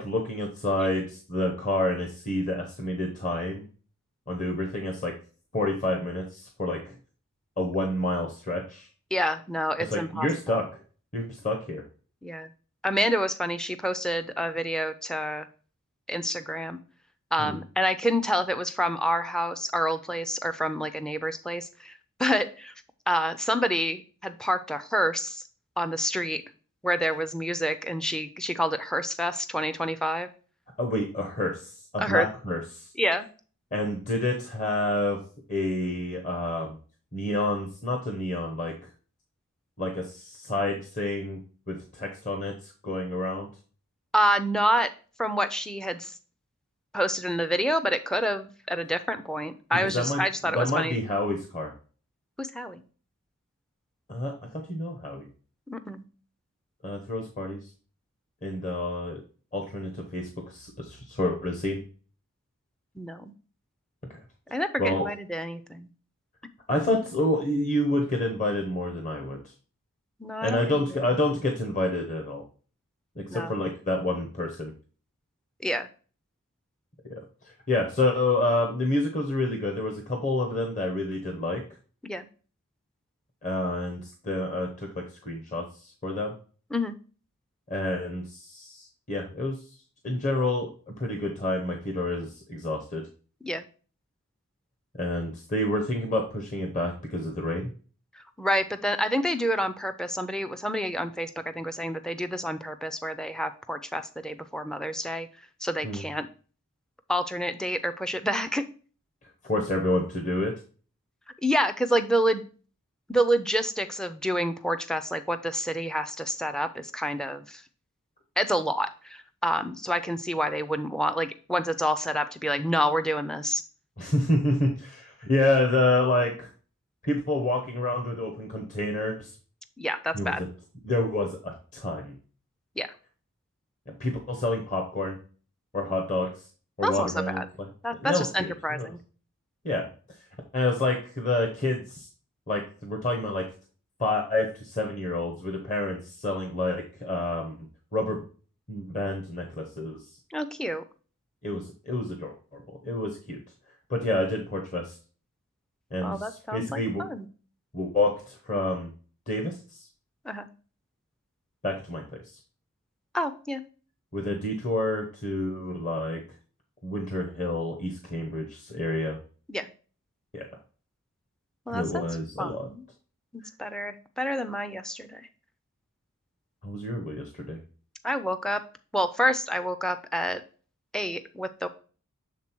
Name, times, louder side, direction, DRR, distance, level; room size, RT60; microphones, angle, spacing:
voice 1, 0.0-3.6 4.3-5.1 5.5-7.0 7.6-8.9 9.8-10.6 11.1-11.8 17.4-17.6 30.8-32.9 33.7-35.2 35.5-36.8 37.1-38.7 39.8-41.4 41.7-43.5 49.8-51.7 54.1-55.2 56.8-57.6 58.4-59.2 59.5-61.8 64.1-64.2 64.5-65.0 66.7-69.4 70.4-72.4 73.2-74.7 77.4-81.6 83.4-86.3 87.7-89.6 90.0-90.7 91.0-93.0 95.0-97.7 105.8-106.0 109.4-110.5 124.0-126.5 127.0-129.3 130.1-130.3 130.8-132.1 134.0-135.2 135.7-136.4 136.8-137.4 138.0-138.9 139.6-139.9 140.5-142.1 142.5-143.4 144.0-147.7 147.9-148.2 148.7-150.1 151.4-153.4 153.9-155.0 155.9-157.1 157.7-158.9 159.3-159.9 161.6-162.4 164.1-166.2 166.8-169.2 170.3-170.5 171.7-172.7 176.6-177.6, left 1 dB, 35° left, 2 dB, 0.9 m, -28 dB
voice 2, 9.1-10.6 12.2-12.5 12.8-15.5 16.1-16.8 17.3-21.9 22.2-22.7 23.1-25.4 25.8-26.4 26.8-30.3 32.0-32.3 33.0-33.3 44.1-44.9 45.2-46.1 46.9-51.0 52.4-52.8 55.7-56.0 63.0-63.3 64.5-65.9 70.2-70.8 73.3-73.5 75.6-75.9 82.0-82.3 86.7-86.9 93.4-93.6 98.4-105.3 105.6-106.3 107.1-108.6 111.4-112.4 113.1-117.6 118.4-123.6 129.8-130.4 132.8-132.9 136.8-137.5 137.8-139.0 150.3-150.8 156.0-157.3 160.3-160.5 163.1-163.6 169.5-169.7 171.7-172.1 172.4-172.8 173.3-175.3 178.0-178.6 178.9-180.4 180.9-181.7, equal, 5° left, 9 dB, 0.4 m, -28 dB
7.4 x 3.7 x 4.4 m, 0.38 s
head